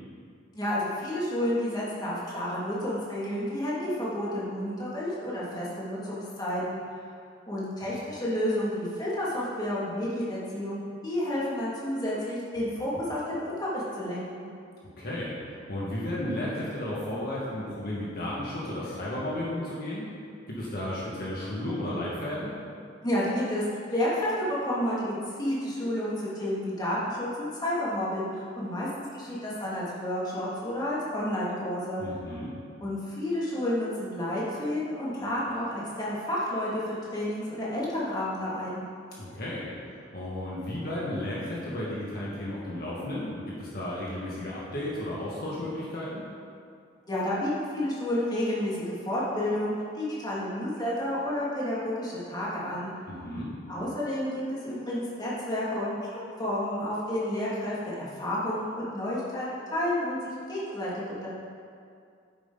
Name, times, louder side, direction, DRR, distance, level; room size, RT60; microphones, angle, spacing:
voice 1, 0.5-6.8 7.5-14.5 23.0-23.6 23.9-32.0 32.8-38.8 47.0-52.9 53.7-61.3, left 1 dB, 20° left, -7 dB, 2.4 m, -30 dB
voice 2, 12.5-13.0 15.0-15.3 15.7-20.1 20.5-22.5 32.0-32.5 39.1-39.7 40.1-46.2 53.1-53.5, left 1 dB, 55° left, -6 dB, 1.8 m, -33 dB
9.7 x 9.5 x 4.0 m, 2.3 s
head